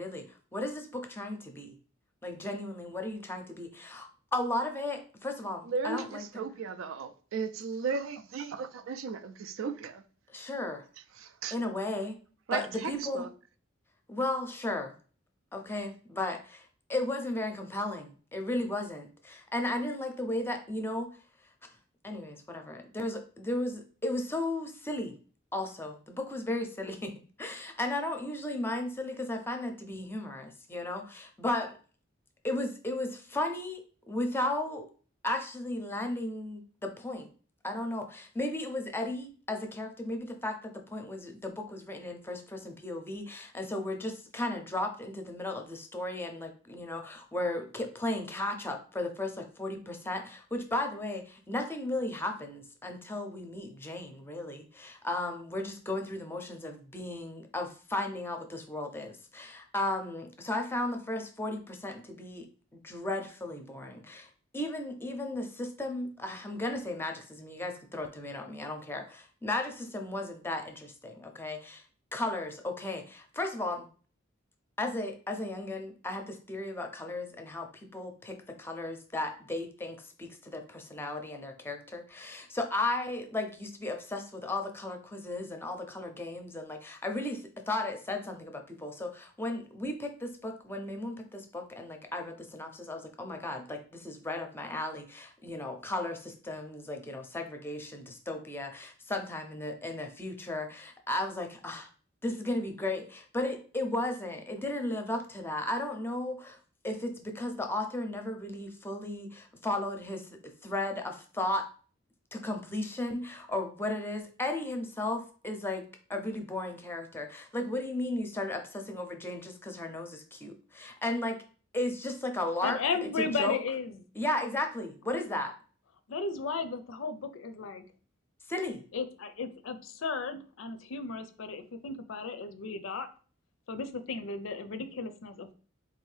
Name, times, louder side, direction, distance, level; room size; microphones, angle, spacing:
voice 1, 0.0-1.8 2.2-6.4 10.3-10.8 11.5-12.2 12.5-13.2 14.1-14.9 15.5-21.1 22.0-25.2 25.5-31.8 32.4-34.9 35.2-37.3 37.6-71.8 72.1-73.9 74.8-101.9 102.2-106.6 106.8-111.7 112.3-115.8 116.1-121.4 121.7-123.6 124.2-125.5 128.5-128.8, left 1 dB, 10° left, 0.5 m, -35 dB
voice 2, 5.7-10.0 11.2-11.6 12.5-13.3, right 5 dB, 90° right, 0.4 m, -35 dB
voice 3, 122.6-124.0 126.1-127.9 128.9-133.1 133.7-135.5, left 4 dB, 85° left, 0.5 m, -35 dB
3.9 x 2.6 x 3.2 m
head